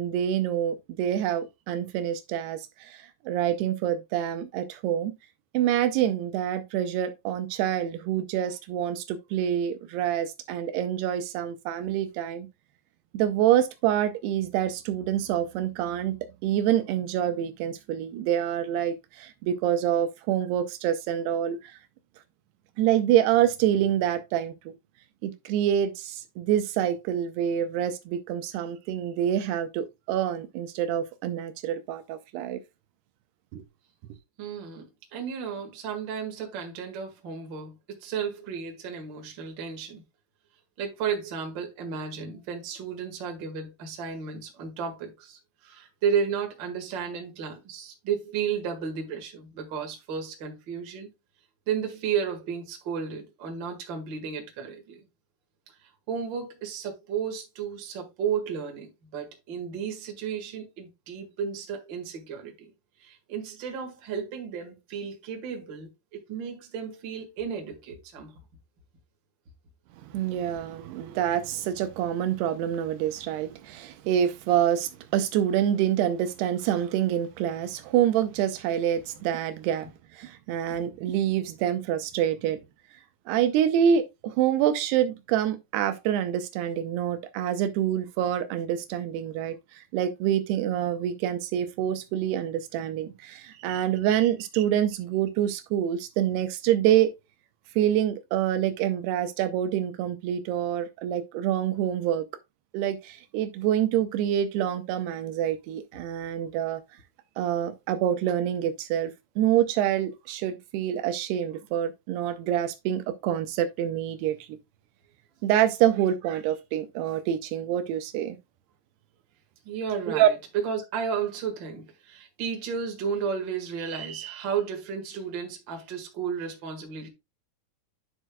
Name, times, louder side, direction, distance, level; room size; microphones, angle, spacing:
voice 1, 0.0-5.1 5.5-12.5 13.1-16.2 16.4-21.8 22.8-24.7 25.2-32.6 33.5-33.6 70.1-79.9 80.1-82.6 83.3-97.1 97.8-102.3 102.7-106.8 107.4-114.4 115.4-118.4 120.1-120.3, right 10 dB, 85° right, 2.7 m, -26 dB
voice 2, 34.4-40.0 40.8-51.1 51.7-55.0 55.7-62.7 63.0-68.3 80.7-80.8 93.5-93.8 94.2-94.3 119.6-120.3 120.6-127.1, right 7 dB, 55° right, 1.3 m, -33 dB
10.0 x 6.3 x 2.2 m
omnidirectional pair, 4.8 m